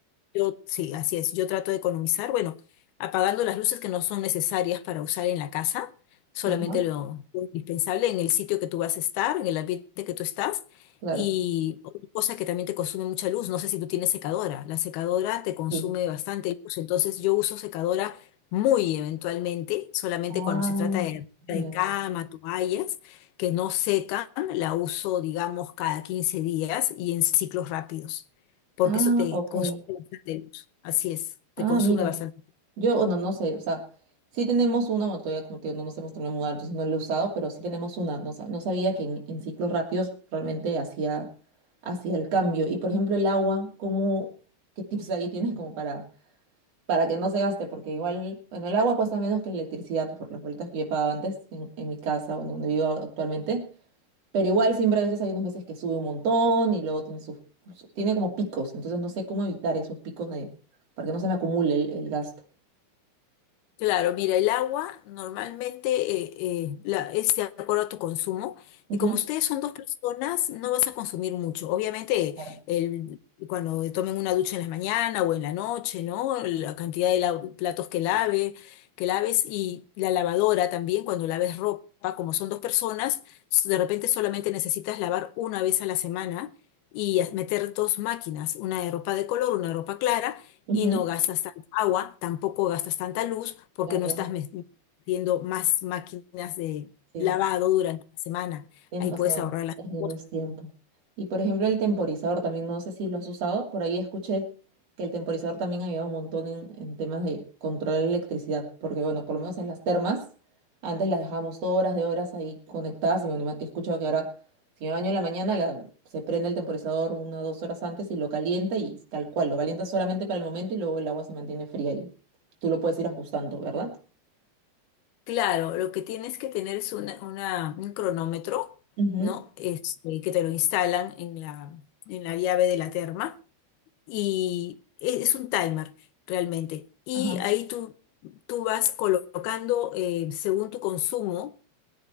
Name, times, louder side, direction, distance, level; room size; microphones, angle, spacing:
voice 1, 0.3-2.6 3.0-5.9 6.4-10.6 11.1-11.8 12.1-18.2 18.5-28.2 28.8-31.3 31.6-32.3 63.8-68.6 68.9-83.2 83.5-86.5 86.9-90.4 90.7-94.6 95.1-96.9 97.2-98.0 98.3-98.6 99.0-99.7 100.0-100.1 125.3-128.7 129.2-131.8 132.1-133.4 134.1-135.9 136.3-137.9 138.2-141.5, left 13 dB, 90° left, 2.9 m, -28 dB
voice 2, 6.5-6.8 11.0-11.3 15.7-15.8 20.3-21.1 21.5-21.8 28.9-29.8 31.6-32.2 32.8-33.9 34.3-41.3 41.9-44.3 44.8-46.0 46.9-53.6 54.3-57.4 58.0-60.5 61.0-62.3 68.9-69.2 90.7-91.0 93.9-94.3 97.1-97.3 98.9-99.5 99.8-100.7 101.2-104.5 105.0-110.3 110.8-114.3 114.8-115.9 116.1-122.1 122.6-124.0 129.0-129.4 137.1-137.4, right 2 dB, 45° right, 3.7 m, -28 dB
21.5 x 9.5 x 4.4 m
omnidirectional pair, 4.4 m